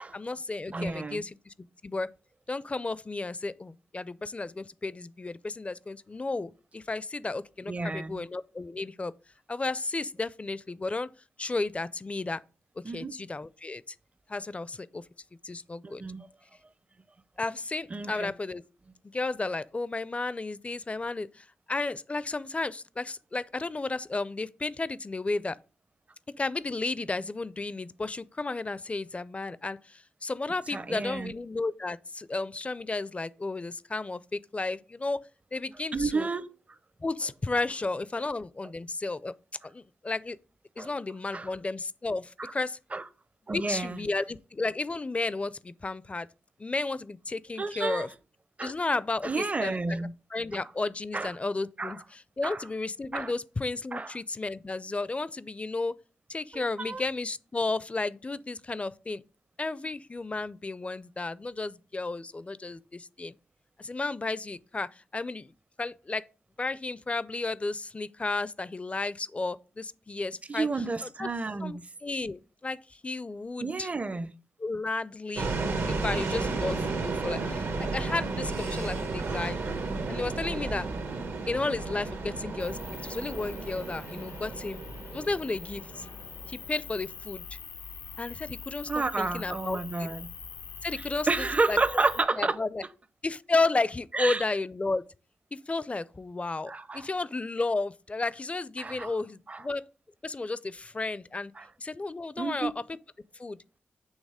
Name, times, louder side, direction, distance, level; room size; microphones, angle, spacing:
voice 1, 0.1-2.1 2.5-9.1 9.5-11.1 11.4-12.4 12.9-13.8 14.3-15.0 15.4-16.0 17.4-18.6 19.1-25.6 26.4-35.3 35.5-36.3 37.0-39.3 39.6-40.4 40.8-42.8 43.5-46.3 46.6-48.1 48.6-49.3 49.6-49.8 50.3-56.0 56.3-59.2 59.6-63.3 63.8-65.5 65.8-66.2 66.6-70.7 71.2-71.3 71.6-73.9 74.6-75.5 75.9-79.6 80.1-80.9 81.5-84.8 85.1-86.1 86.5-87.5 88.2-90.1 90.8-91.3 91.7-91.8 92.4-92.8 93.2-95.0 95.5-99.8 100.2-101.5 101.8-102.7 103.4-103.6, left 3 dB, 30° left, 0.4 m, -33 dB
voice 2, 0.7-1.2 7.7-8.2 12.8-13.1 15.8-16.3 17.9-18.3 30.7-31.3 35.9-36.5 40.8-40.9 41.3-41.5 42.4-42.5 42.9-43.0 43.5-44.0 47.6-48.1 48.6-48.7 49.2-50.1 50.5-50.6 51.1-51.3 51.8-52.0 52.4-52.7 53.1-53.3 53.9-54.2 56.5-57.0 70.5-71.9 73.6-74.3 88.9-90.3 91.0-92.6 94.1-94.4 96.7-97.1 98.8-99.1 99.5-99.7 101.6-101.7 102.4-102.7, right 3 dB, 30° right, 0.6 m, -31 dB
sound 1, 75.3-86.8, right 3 dB, 75° right, 1.0 m, -33 dB
sound 2, 82.6-92.2, left 6 dB, 90° left, 0.6 m, -44 dB
6.5 x 3.1 x 4.8 m
supercardioid pair, 45°, 4 cm